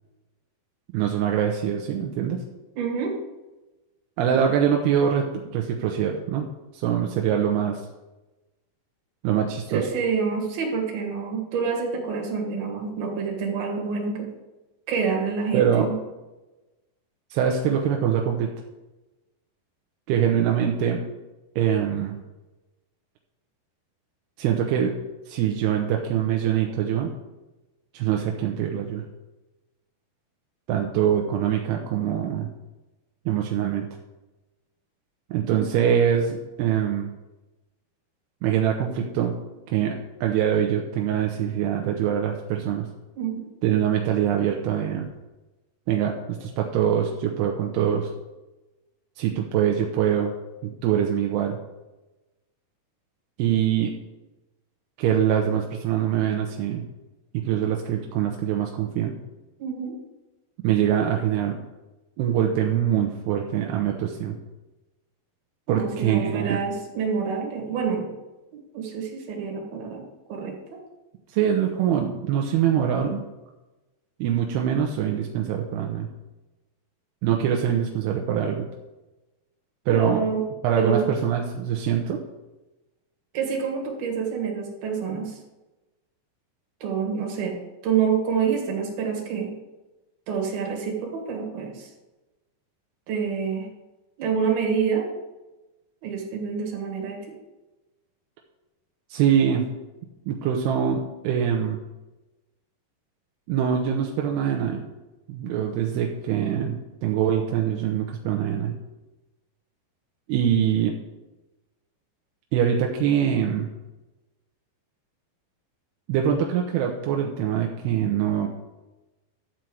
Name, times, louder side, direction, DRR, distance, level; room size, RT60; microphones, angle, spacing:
voice 1, 0.9-2.4 4.2-6.5 6.7-7.8 9.2-9.9 15.5-15.9 17.3-18.5 20.1-21.0 21.6-22.2 24.4-25.0 25.3-27.1 27.9-29.0 30.7-32.5 33.3-33.9 35.3-37.1 38.4-39.4 39.7-42.8 43.6-45.1 45.9-48.1 49.2-50.3 50.6-51.6 53.4-53.9 55.0-56.8 57.3-59.1 60.6-61.6 62.2-64.4 65.7-66.6 71.3-73.2 74.2-76.1 77.2-78.7 79.9-80.2 80.6-82.2 99.1-99.7 100.3-101.8 103.5-104.8 105.3-108.8 110.3-111.0 112.5-113.7 116.1-118.5, right 9 dB, 75° right, 2 dB, 2.5 m, -24 dB
voice 2, 2.8-3.2 9.7-14.3 14.9-16.0 35.6-35.7 43.2-43.4 59.6-60.0 65.7-68.1 68.7-70.0 70.3-70.8 79.9-80.4 80.8-81.1 83.3-85.4 86.8-87.6 87.8-89.5 90.3-91.9 93.1-93.7 94.2-95.1 96.0-97.3, right 6 dB, 60° right, 0 dB, 3.6 m, -27 dB
12.5 x 4.5 x 7.8 m, 1.1 s
omnidirectional pair, 5.3 m